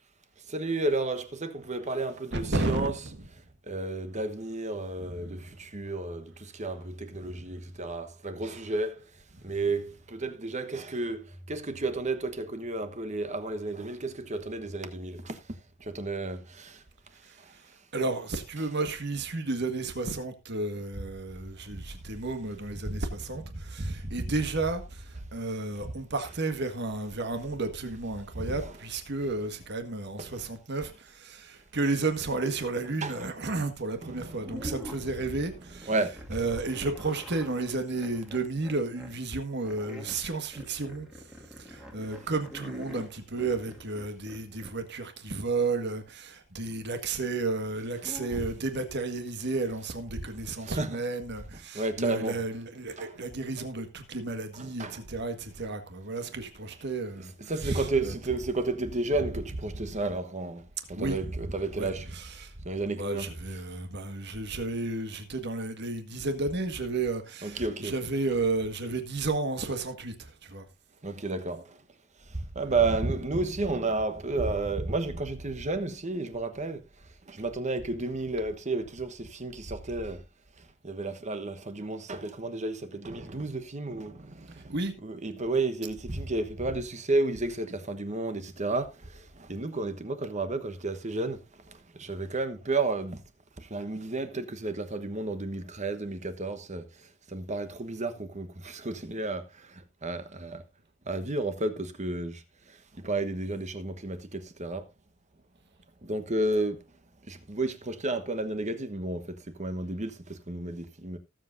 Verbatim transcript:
Salut, alors je pensais qu'on pouvait parler un peu de science, euh, d'avenir, euh, de futur, euh, de tout ce qui est un peu technologie, et cetera. C'est un gros sujet, mais peut-être déjà, qu'est-ce que, qu'est-ce que tu attendais, toi qui as connu un peu les, avant les années deux mille, qu'est-ce que tu attendais des années deux mille? Tu attendais... Alors, si tu veux, moi je suis issu des années soixante, euh, j'ai- j'étais môme dans les années soixante, et déjà euh, on partait vers un, vers un monde absolument incroyable, puisque euh, c'est quand même euh, en soixante-neuf que les hommes sont allés sur la Lune pour la première fois. Donc ça me faisait rêver, Ouais, euh, et je projetais dans les années deux mille une vision euh, science-fiction, euh, comme tout le monde un petit peu, avec euh, des, des voitures qui volent, euh, des, l'accès, euh, l'accès euh, dématérialisé à l'ensemble des connaissances humaines, ouais, la, la- carrément. la- la guérison de toutes les maladies, et cetera, et cetera, quoi. Voilà ce que je projetais. euh, Ça, c'est quand t'es- euh, c'était- c'est quand tu étais jeune que tu projetais ça, alors quand, quand oui, t'avais, t'avais quel oui. âge? Dans les années Ouais, combien? j'avais, euh, bah, j'ai- j'avais, j'étais dans les, les dizaines d'années. J'avais, euh, Ok, ok, j'avais, euh, j'avais dix ans en soixante-huit, tu vois. ok, d'accord. Ah bah, nous, nous aussi, on a un peu. Euh, moi, j'ai- quand j'étais jeune aussi, je me rappelle, je m'attendais avec deux mille. euh, Tu sais, il y avait toujours ces films qui sortaient. euh, Il y avait la, la- la fin du monde, ça s'appelait comment déjà? Il s'appelait deux mille douze le film ou, Oui, ou- et, pas- ouais, il y avait ces films qui avaient fait pas mal de succès où ils disaient que ça allait être la fin du monde, et cetera. Et nous, quand on était, moi, quand je me rappelle, quand j'étais assez jeune, j'avais quand même peur. euh, Je me disais peut-être que ça va être la fin du monde en deux mille treize, deux mille quatorze. Ça, ça me paraît trop bizarre qu'on qu'on- qu'on puisse continuer à, à, à- à vivre en fait, parce que je- il parlait des- déjà des changements climatiques, et cetera. Donc, euh, je, ouais, je projetais un peu un avenir négatif, mais bon, en fait, c'est quand même débile, c'est parce qu'on nous met des films.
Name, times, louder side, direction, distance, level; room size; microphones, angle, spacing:
voice 1, 0.5-2.9 3.7-9.1 9.4-15.4 15.8-16.8 17.4-17.5 22.9-23.0 23.8-24.1 28.5-28.6 30.2-30.3 33.0-33.1 34.0-34.6 35.9-36.4 50.6-50.9 51.7-52.4 53.0-53.1 54.6-55.0 57.5-62.1 62.6-63.3 67.4-67.9 71.0-71.8 72.3-76.8 77.3-80.2 80.6-84.7 85.0-93.2 93.6-96.9 97.3-100.6 101.1-102.4 102.7-104.8 106.0-106.8 107.3-111.2, right 2 dB, 35° right, 1.2 m, -32 dB
voice 2, 2.3-3.2 5.0-5.5 7.2-7.5 9.4-9.6 17.9-35.9 36.3-41.2 41.6-57.3 57.6-58.1 61.0-61.2 61.8-62.5 62.9-70.7 84.7-84.9, right 3 dB, 55° right, 1.7 m, -32 dB
sound 1, 33.9-34.1 34.4-35.3 35.8-39.2 39.6-44.8 47.9-48.5, left 1 dB, ahead, 2.0 m, -46 dB
19.5 x 7.7 x 2.6 m
head